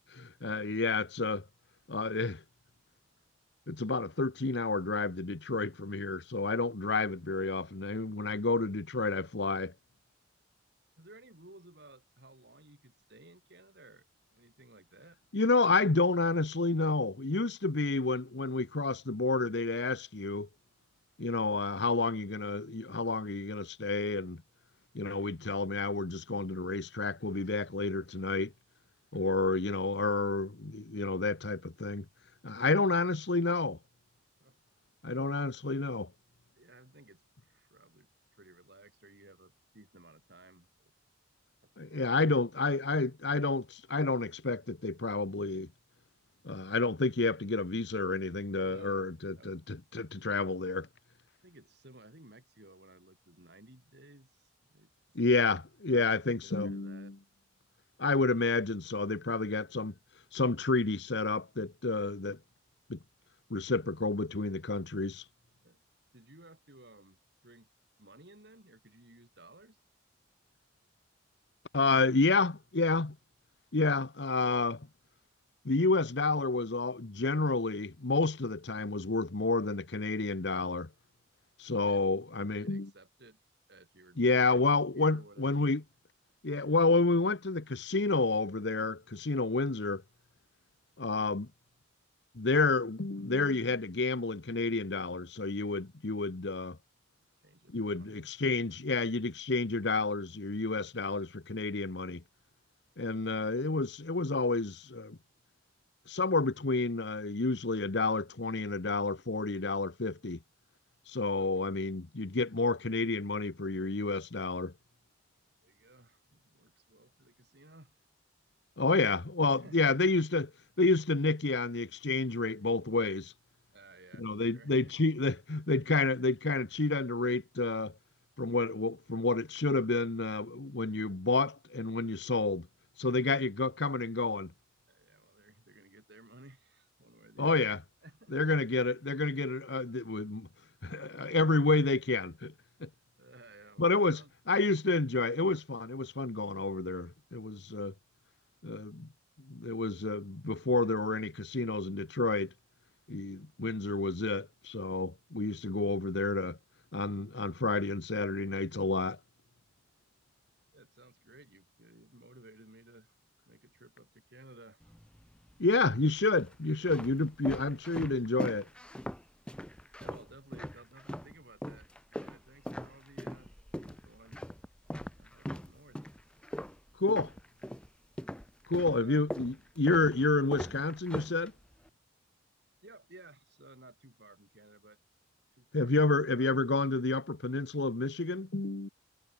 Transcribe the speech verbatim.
Uh, yeah, it's a uh, eh, it's about a thirteen hour drive to Detroit from here, so I don't drive it very often. I, when I go to Detroit, I fly. Are there any rules about how long you could stay in Canada or anything like that? You know, I don't honestly know. It used to be when when we crossed the border, they'd ask you, you know, uh, how long you gonna, how long are you gonna stay? And you know, we'd tell them, yeah, we're just going to the racetrack. We'll be back later tonight, or you know, or you know, that type of thing. I don't honestly know. I don't honestly know. Yeah, I think it's probably pretty relaxed, or you have a decent amount of time. Yeah, I don't. I I I don't. I don't expect that they probably. Uh, I don't think you have to get a visa or anything to or to to, to, to, to travel there. I think it's similar. I think Mexico, when I looked, was ninety days. Yeah, yeah, I think so. I would imagine so. They probably got some some treaty set up that uh, that reciprocal between the countries. Did you have to um, bring money in then, or could you use dollars? Uh, yeah, yeah, yeah. Uh, the U S dollar was all generally most of the time was worth more than the Canadian dollar. So I mean, accept it if you were yeah. Well, when when we yeah well when we went to the casino over there, Casino Windsor, um, there there you had to gamble in Canadian dollars. So you would you would uh, you would exchange yeah you'd exchange your dollars, your U S dollars for Canadian money, and uh, it was it was always uh, somewhere between uh, usually a dollar twenty and a dollar forty, a dollar fifty. So I mean, you'd get more Canadian money for your U S dollar. There you go. Works well for the casino. Oh yeah. Well, yeah. They used to they used to nick you on the exchange rate both ways. Uh, yeah, you know, they sure. they cheat. They, they'd kind of they'd kind of cheat on the rate uh, from what from what it should have been uh, when you bought and when you sold. So they got you go, coming and going. Uh, yeah. Well, they're they're gonna get their money. One way or the oh other. Yeah. They're gonna get it. They're gonna get it uh, with. Every way they can. But it was, I used to enjoy it. It was fun. It was fun going over there. It was, uh, uh, it was uh, before there were any casinos in Detroit. Windsor was it. So we used to go over there to on on Friday and Saturday nights a lot. That sounds great. You, you've motivated me to make a trip up to Canada. Yeah, you should. You should. You'd, you, I'm sure you'd enjoy it. Cool, cool. Have you? You're you're in Wisconsin, you said? Yep, yeah. So not too far from Canada, but. Have you ever have you ever gone to the Upper Peninsula of Michigan?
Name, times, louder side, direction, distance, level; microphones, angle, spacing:
voice 1, 0.0-1.4 1.9-2.4 3.7-9.7 15.3-20.5 21.2-24.4 24.9-28.5 29.1-32.0 32.4-33.8 35.0-36.1 41.8-45.7 46.4-50.9 55.1-57.1 58.0-59.9 60.3-62.4 62.9-63.0 63.5-65.2 71.7-73.2 73.7-74.9 75.6-80.9 81.6-82.9 84.2-85.8 86.4-90.0 91.0-91.5 92.4-96.8 97.7-102.2 103.0-105.2 106.1-110.4 111.1-114.7 118.8-120.5 120.8-123.3 124.2-127.9 128.4-132.7 133.0-134.5 137.4-137.8 138.3-140.5 140.8-142.5 142.8-142.9 143.8-144.2 144.5-147.9 148.6-149.1 149.5-152.5 153.1-156.6 156.9-159.2 165.6-168.7 177.0-177.3 178.7-181.5 185.7-188.9, left 3 dB, 70° left, 1.1 m, -30 dB
voice 2, 11.0-14.0 14.3-15.2 25.1-25.3 29.1-29.3 34.4-34.6 36.6-40.9 41.6-42.2 48.6-49.5 51.4-54.9 55.2-55.4 55.9-56.1 56.4-57.1 65.6-65.8 66.1-67.2 67.4-67.7 68.0-69.8 81.8-82.0 82.6-83.4 83.7-84.6 84.9-85.7 97.4-98.5 111.4-111.8 115.6-118.0 119.5-119.9 123.7-124.3 124.5-124.9 134.9-138.4 143.2-144.3 160.7-163.2 163.5-164.9 170.0-174.4 175.2-176.2 178.7-179.3 182.8-185.0 185.5-186.0 186.2-186.5, right 2 dB, 65° right, 6.3 m, -56 dB
sound 1, 164.8-165.5 166.2-171.3 171.6-177.9 178.2-181.9, equal, 5° left, 1.8 m, -41 dB
head